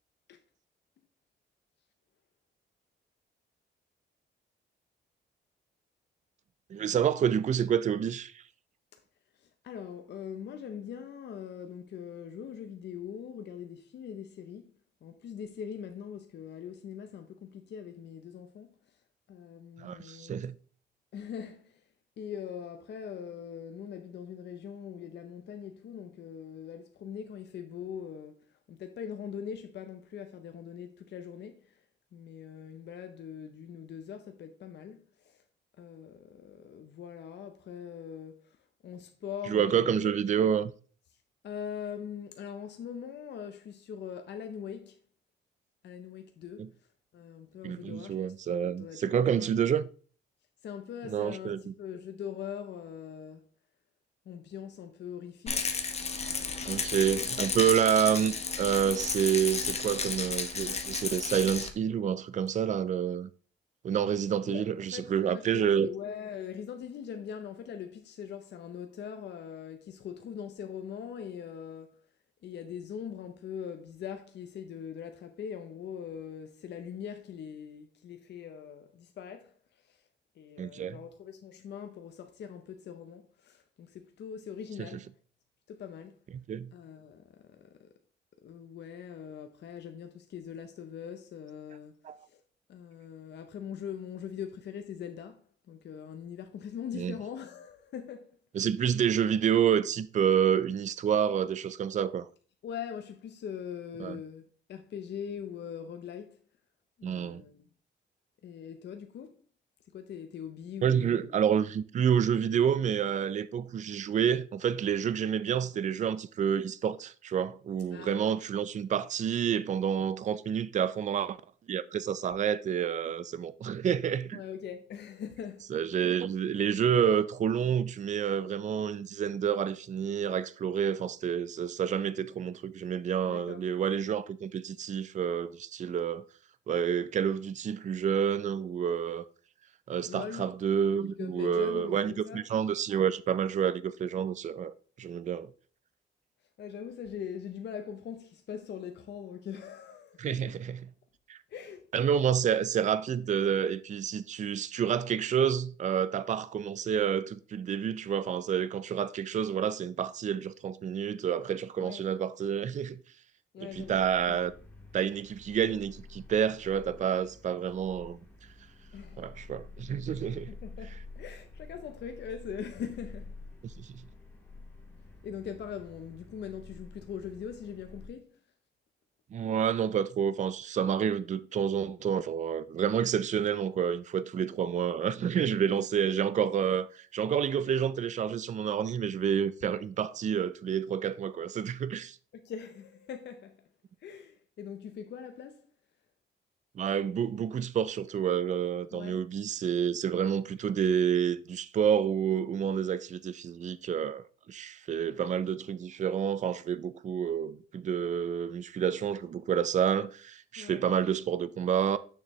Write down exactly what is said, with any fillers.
Je voulais savoir, toi, du coup, c'est quoi tes hobbies? Alors, euh, moi j'aime bien euh, donc, euh, jouer aux jeux vidéo, regarder des films et des séries. En plus des séries maintenant, parce que aller au cinéma c'est un peu compliqué avec mes deux enfants. Ah Euh, ouais. et euh, après, euh, nous on habite dans une région où il y a de la montagne et tout, donc euh, aller se promener quand il fait beau. Euh, bon, peut-être pas une randonnée, je suis pas non plus à faire des randonnées toute la journée, mais euh, une balade de- d'une ou deux heures ça peut être pas mal. Euh, voilà, après euh, en Tu sport, joues à quoi comme jeu vidéo? euh Euh, alors en ce moment, euh, je suis sur euh, Alan Wake, Alan Wake deux, euh, un peu un jeu d'horreur, je sais pas Ouais, si ça- t'en as C'est déjà quoi comme entendu type de parler. jeu? C'est un peu, c'est Non, je un connais plus. type euh, jeu d'horreur, euh, ambiance un peu horrifique. Ok. Un peu là. Euh, c'est c'est quoi comme euh, jeu? C'est les Silent Hill ou un truc comme ça, là, le... Ou non, Resident Ouais, Evil, en je sais fait, plus. en Après, fait là, je. c'est ouais, euh, Resident Evil j'aime bien, mais en fait là le pitch c'est genre c'est un auteur euh, qui se retrouve dans ses romans et euh, et il y a des ombres un peu euh, bizarres qui essayent de, de l'attraper. Et en gros, euh, c'est la lumière qui les, qui les fait euh, disparaître. Et euh, il va Ok. retrouver son chemin pour ressortir un peu de ses romans. Donc c'est plutôt, c'est original, c'est plutôt pas mal. Ok. Euh, euh, ouais, euh, après j'aime bien tout ce qui est The Last of Us. Euh, euh, après mon jeu, mon jeu vidéo préféré c'est Zelda, donc euh, un univers complètement Hmm. différent. Mais c'est plus des jeux vidéo euh, type euh, une histoire, euh, des choses comme ça, quoi. Ouais, moi je suis plus Ouais. euh, R P G ou euh, roguelite. Euh, Hmm. et toi du coup, c'est quoi tes, tes hobbies Moi, ou... je, alors, je joue plus aux jeux vidéo, mais euh, l'époque où j'y jouais, en fait, les jeux que j'aimais bien, c'était les jeux un petit peu e-sport, tu vois, où vraiment Ah, tu lances une partie et pendant trente minutes, t'es à fond dans la partie et après ça s'arrête et euh, c'est bon. ouais, ok. Ça, j'ai- les jeux euh, trop longs où tu mets euh, vraiment une dizaine d'heures à les finir, à explorer, enfin, c'était, ça, ça a jamais été trop mon truc. J'aimais bien euh, D'accord. les, ouais, les jeux un peu compétitifs, euh, du style euh, ouais, Call of Duty plus jeune ou. euh, euh, LOL, StarCraft deux League of ou Legends, euh, des ouais, trucs League comme of ça. Legends aussi. Ouais, j'ai pas mal joué à League of Legends aussi. Ouais, j'aimais bien. Ouais, j'avoue, ça, j'ai j'ai du mal à comprendre ce qui se passe sur l'écran. Donc... euh, Ah, mais au moins c'est c'est rapide euh, et puis si tu si tu rates quelque chose euh, t'as pas recommencé euh, tout depuis le début, tu vois, enfin c'est- quand tu rates quelque chose, voilà, c'est une partie, elle dure trente minutes, euh, après tu recommences une Ouais, autre partie et ouais, je puis vois. t'as t'as une équipe qui gagne, une équipe qui perd, tu vois, t'as pas, c'est pas vraiment euh, ouais, je sais pas. Chacun son truc, ouais, c'est... Et donc, à part, bon, du coup, maintenant, tu joues plus trop aux jeux vidéo, si j'ai bien compris. Ouais, non, pas trop. Enfin, ça m'arrive de temps en temps, genre euh, vraiment exceptionnellement, quoi. Une fois tous les trois mois, je vais lancer. J'ai encore, euh, j'ai encore League of Legends téléchargé sur mon ordi, mais je vais faire une partie euh, tous les trois quatre mois, quoi. C'est tout. Ok. Et donc, tu fais quoi à la place? Ouais, beau- beaucoup de sport surtout. Ouais. Euh, dans mes Ouais. hobbies, c'est c'est vraiment plutôt des du sport ou au moins des activités physiques. Euh, je fais pas mal de trucs différents. Enfin, je fais beaucoup, euh, beaucoup de musculation. Je vais beaucoup à la salle. Je fais pas Ouais. mal de sports de combat.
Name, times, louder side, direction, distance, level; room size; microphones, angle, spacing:
voice 1, 6.7-8.4 19.8-20.6 39.5-40.7 46.6-46.7 47.6-49.8 51.1-51.7 56.7-63.3 63.8-65.9 80.6-81.0 86.3-86.7 92.0-92.2 96.9-97.1 98.5-102.3 104.0-104.2 107.0-107.4 110.8-121.4 121.7-124.4 125.7-136.2 136.7-139.2 139.9-145.5 150.2-150.8 151.3-151.4 151.9-163.0 163.8-164.5 164.9-168.2 169.2-170.5 173.6-174.1 179.3-192.2 196.8-212.0, right 8 dB, 40° right, 0.4 m, -29 dB
voice 2, 9.3-14.7 15.0-19.0 19.3-20.5 21.1-21.9 22.2-31.8 32.1-35.4 35.8-38.6 38.8-40.3 41.4-45.0 45.8-46.7 47.1-49.6 50.6-53.5 54.3-55.7 56.4-56.9 57.4-57.8 64.0-64.1 64.4-72.0 72.4-80.1 80.3-85.1 85.7-86.2 86.7-87.9 88.4-92.4 92.7-98.4 102.6-106.4 107.0-107.7 108.4-109.4 109.9-111.4 117.9-118.3 124.3-125.7 133.2-133.6 140.0-140.5 141.0-142.4 146.6-150.6 151.5-151.9 161.8-162.1 163.5-164.4 168.9-169.3 170.5-173.3 175.2-178.4 185.7-185.9 192.3-193.7 194.0-195.7 198.9-199.2 210.6-210.9, left 8 dB, 70° left, 0.7 m, -42 dB
Rattle, 55.5-61.7, left 5 dB, 35° left, 0.9 m, -33 dB
sound 1, 163.7-178.1, left 3 dB, 10° left, 2.0 m, -49 dB
6.7 x 6.2 x 3.1 m
cardioid pair, 120°, 18 cm